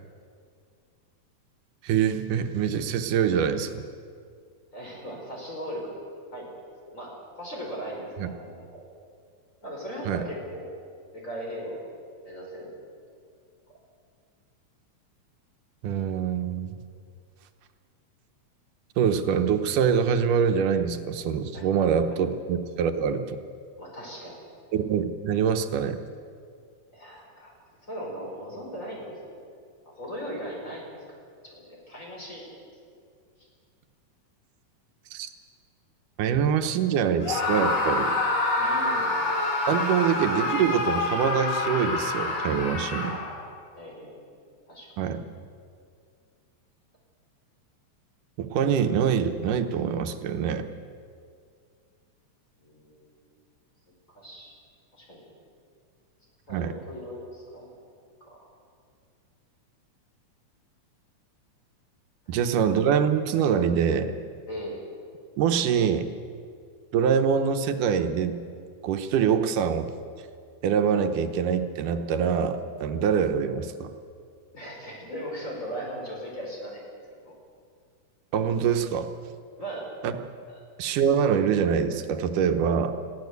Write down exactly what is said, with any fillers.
へえ、め、めちゃくちゃ強いじゃないですか。えっと、殺傷能力ないんです。まあ、殺傷力はないんですけど、はい。なんかそれだったらはい。結構、世界平和目指せるんじゃないか。うーん。そうですか。独裁が始まるんじゃないんですか。その、そこまで圧倒的な力があると。まあ確かに。うんなりますかね。いや、なんか、そういうのも望んでないんですけどね。程よいラインないんですかね。一応ね、タイムマシーンなんですけタイムマシンじゃないですか、やっぱり。ど。うーん。何でもできる、できることの幅が広いですよ、タイムマシンは。ええ、確かに。はい。他にない、ないと思いますけどね。うーん、難しい。確かに。使はい。うこといろいろ使うか。じゃあ、そのドラえもんつながりで、ええ、もし、ドラえもんの世界で、こう、一人奥さんを選ばなきゃいけないってなったら、あの誰を選びますか？で僕そのドラえもん女性キャラ知らないんですけど。あ、本当ですか？まあ、あ、主要なのいるじゃないですか。例えば、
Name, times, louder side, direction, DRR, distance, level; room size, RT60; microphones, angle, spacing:
voice 1, 1.8-3.8 8.2-8.3 10.1-10.2 15.8-16.8 19.0-23.4 24.7-26.0 35.1-35.3 36.2-38.1 39.7-43.2 45.0-45.2 48.4-50.7 56.5-56.7 62.3-64.1 65.4-66.1 66.9-68.4 68.8-69.9 70.6-73.9 78.3-79.1 80.0-80.1 80.8-83.0, right 7 dB, 85° right, 8 dB, 2.5 m, -24 dB
voice 2, 4.7-6.0 6.3-6.5 6.8-7.1 7.4-8.9 9.6-10.7 11.1-11.9 12.2-12.7 13.7-13.8 21.5-21.7 23.8-24.4 26.9-27.5 27.8-29.4 29.9-31.2 31.5-32.5 38.6-39.4 43.7-44.3 44.7-44.9 52.6-53.1 54.1-54.5 54.9-55.2 56.5-57.8 58.3-58.5 64.5-64.8 74.5-76.8 77.2-77.3 79.6-79.9, equal, 25° left, -2 dB, 5.5 m, -38 dB
Screaming, 37.2-43.5, left 2 dB, 55° left, 3.7 m, -27 dB
21.5 x 15.5 x 8.1 m, 2.2 s
omnidirectional pair, 3.6 m